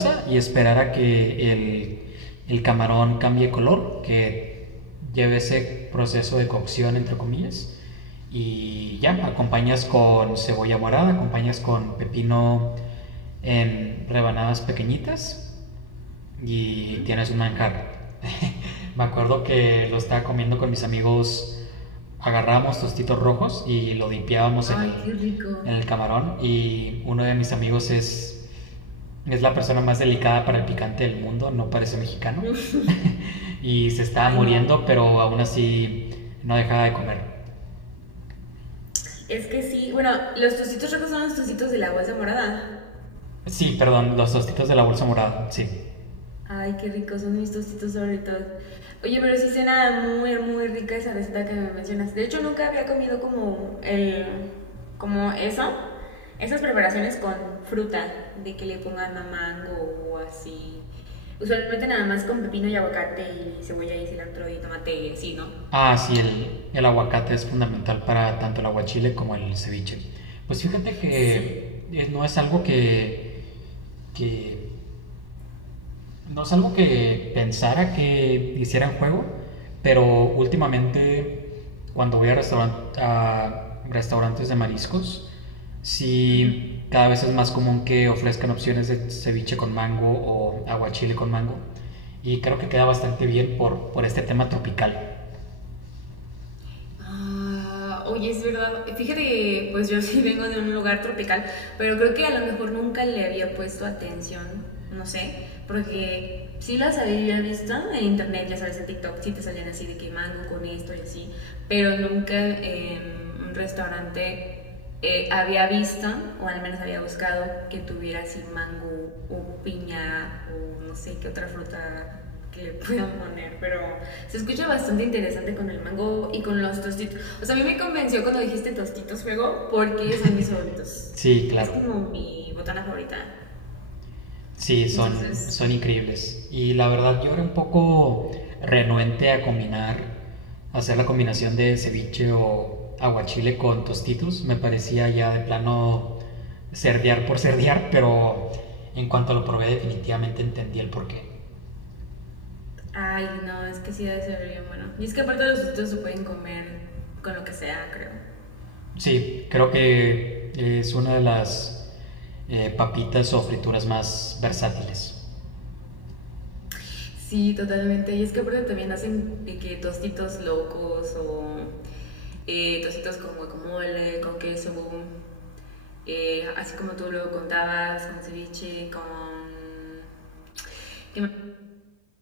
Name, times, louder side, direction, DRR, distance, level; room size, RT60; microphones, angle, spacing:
voice 1, 0.0-1.9 2.5-4.3 5.2-5.6 5.9-7.6 8.3-12.6 13.4-15.3 16.4-17.7 18.2-21.4 22.2-25.0 25.7-28.3 29.3-32.4 32.9-35.9 36.4-37.2 43.5-45.7 65.7-66.5 66.7-70.0 70.5-71.5 71.9-73.1 74.2-74.6 76.3-79.2 79.8-81.3 82.0-82.7 83.0-83.5 83.8-85.2 85.8-86.6 86.9-91.6 92.2-94.9 130.1-130.4 131.2-131.7 134.6-138.1 138.6-140.0 140.7-142.7 143.0-146.0 146.7-148.4 149.0-151.2 159.0-160.2 160.5-161.7 162.5-165.1, right 1 dB, 15° right, 7 dB, 0.8 m, -21 dB
voice 2, 16.6-17.1 24.7-25.7 32.4-32.9 34.2-34.6 38.9-42.7 43.4-43.6 46.4-54.7 55.0-65.5 70.9-71.0 71.3-71.6 86.3-86.6 96.6-106.3 106.6-114.4 115.0-122.2 122.5-131.1 131.6-133.8 134.9-135.4 152.9-156.8 157.2-159.0 166.7-181.3, left 1 dB, 25° left, 3 dB, 3.4 m, -27 dB
25.0 x 21.5 x 9.1 m, 1.4 s
omnidirectional pair, 1.9 m